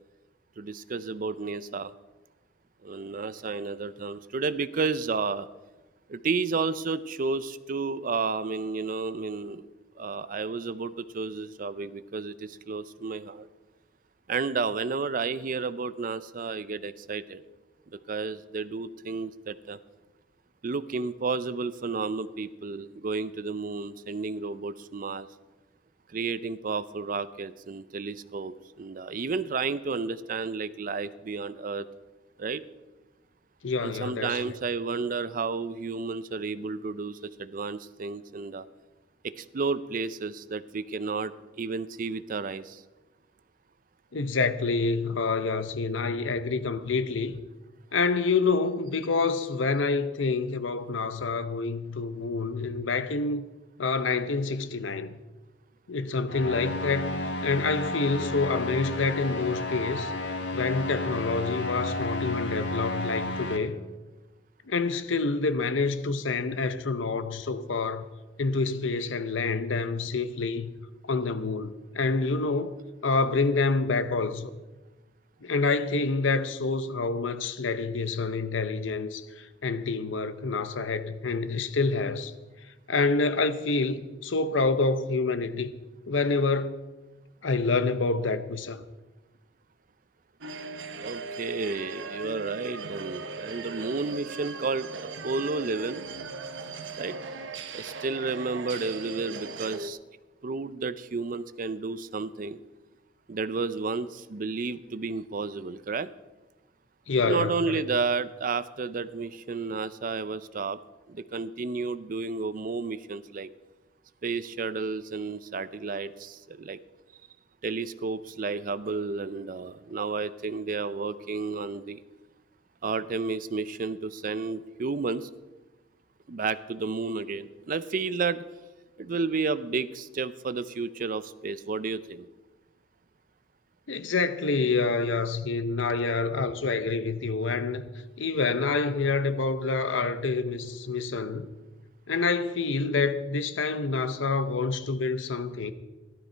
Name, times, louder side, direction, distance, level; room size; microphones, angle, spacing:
voice 1, 0.6-1.9 2.8-5.5 6.1-9.7 10.0-13.5 14.3-17.4 17.9-19.8 20.6-25.3 26.1-31.9 32.4-32.6 33.8-38.7 39.2-42.8 91.0-94.9 95.2-96.0 97.0-97.1 97.7-100.0 100.4-102.6 103.3-106.1 107.2-110.8 111.1-113.5 114.2-116.8 117.6-122.0 122.8-125.3 126.3-128.4 129.0-132.3, right 4 dB, 45° right, 0.5 m, -31 dB
voice 2, 33.6-34.4 44.1-47.3 47.9-53.5 53.8-55.2 55.9-60.1 60.5-63.8 64.7-68.0 68.4-70.7 71.1-72.8 73.0-74.5 75.4-82.3 82.9-85.7 86.1-86.8 87.4-88.8 107.1-107.8 133.9-137.8 138.2-141.5 142.1-145.7, left 4 dB, 85° left, 0.8 m, -27 dB
sound 1, 56.3-63.6, left 1 dB, 65° left, 1.4 m, -32 dB
sound 2, 90.4-99.9, right 3 dB, 80° right, 0.9 m, -38 dB
15.0 x 12.5 x 4.5 m
head